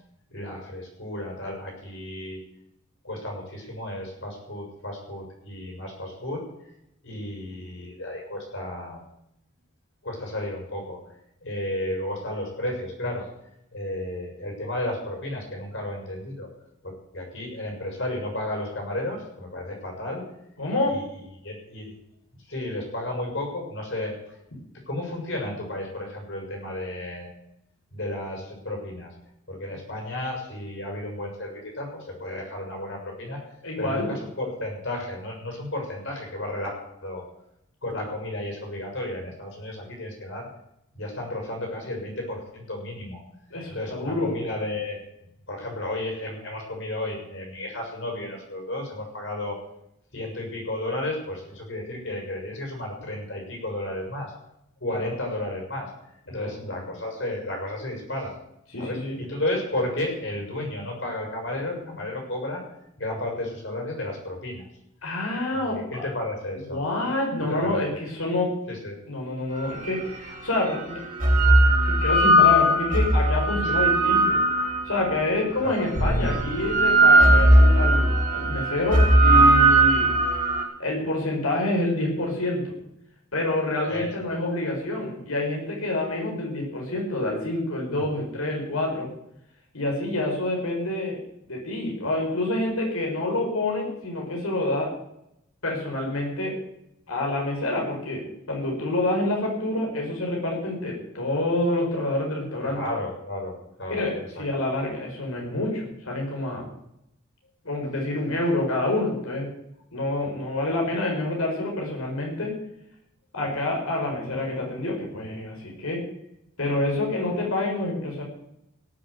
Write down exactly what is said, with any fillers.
la frescura, tal. Aquí cuesta muchísimo, es fast food, fast food y más fast food, y de ahí cuesta, cuesta salir un poco. Eh, luego están los precios, claro. Eh, el tema de las propinas, que nunca lo he entendido. Porque aquí el empresario no paga a los camareros, que me parece fatal. ¿Cómo? Y, y, y sí, les paga muy poco. No sé, ¿cómo funciona en tu país, por ejemplo, el tema de, de las propinas? Porque en España, si ha habido un buen servicio y tal, pues se puede dejar una buena propina. Igual. Pero es un porcentaje, no, no es un porcentaje que va relacionado con la comida y es obligatorio. En Estados Unidos aquí tienes que dar, ya están rozando casi el veinte por ciento mínimo. Entonces, una comida de, por ejemplo, hoy hemos comido hoy, eh, mi hija, su novio y nosotros dos, hemos pagado ciento y pico dólares, pues eso quiere decir que, que le tienes que sumar treinta y pico dólares más, cuarenta dólares más. Entonces, la cosa se, la cosa se dispara. Sí, sí, sí. Y todo es porque el dueño no paga al camarero, el camarero cobra gran parte de su salario de las propinas. Ah, ¿qué te parece eso? What? No, no, no, es que eso no... Sí, sí. No, no, no, no, es que, o sea, quedo sin palabras, porque es que acá funciona distinto. O sea, que es como en España, aquí le pagan al mesero y el porcentaje es el diez por ciento. Pero realmente no es obligación. Y hay gente que da menos del diez por ciento, da el cinco, el dos, el tres, el cuatro. Y así ya eso depende de ti. O incluso hay gente que no lo pone, sino que se lo da personalmente a la mesera. Porque cuando tú lo das en la factura, eso se reparte entre todos los trabajadores del restaurante. Claro, claro. claro Mira, si a la larga eso no es mucho. Salen como a, como decir, un euro cada uno. Entonces, no, no vale la pena, es mejor dárselo personalmente acá a la mesera que te atendió, que pues así que, pero eso que no te paguen los empresarios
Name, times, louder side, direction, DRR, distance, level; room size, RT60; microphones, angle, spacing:
voice 1, 0.3-2.4 3.0-6.4 7.0-9.0 10.0-11.0 11.4-13.3 13.7-16.5 16.8-20.2 20.9-21.9 22.5-24.4 24.9-27.3 27.9-29.1 29.5-33.4 33.8-36.7 37.0-37.2 37.8-40.5 40.9-43.2 43.7-45.0 45.5-49.6 50.1-54.3 54.8-55.9 56.3-58.3 58.8-62.6 63.0-64.6 65.6-66.8 67.6-67.8 68.7-69.0 73.6-73.7 75.6-75.7 77.3-77.8 83.8-84.1 87.9-88.0 102.6-104.1 104.3-104.4, left 1 dB, 55° left, 0 dB, 6.7 m, -33 dB
voice 2, 20.6-21.0 33.3-34.1 43.5-44.4 56.3-56.8 58.7-59.2 65.0-66.0 66.7-68.5 69.1-71.0 71.9-74.4 74.9-80.1 80.8-82.7 83.3-89.1 89.7-91.2 91.5-94.9 95.6-96.6 97.1-102.8 103.9-106.7 107.6-109.5 109.9-112.5 113.3-116.0 116.6-118.2, left 2 dB, 75° left, 0 dB, 4.8 m, -27 dB
sound 1, 69.9-70.0 70.9-75.2 76.0-80.6, right 1 dB, 35° right, 2.7 m, -18 dB
18.0 x 7.9 x 8.3 m, 0.80 s
head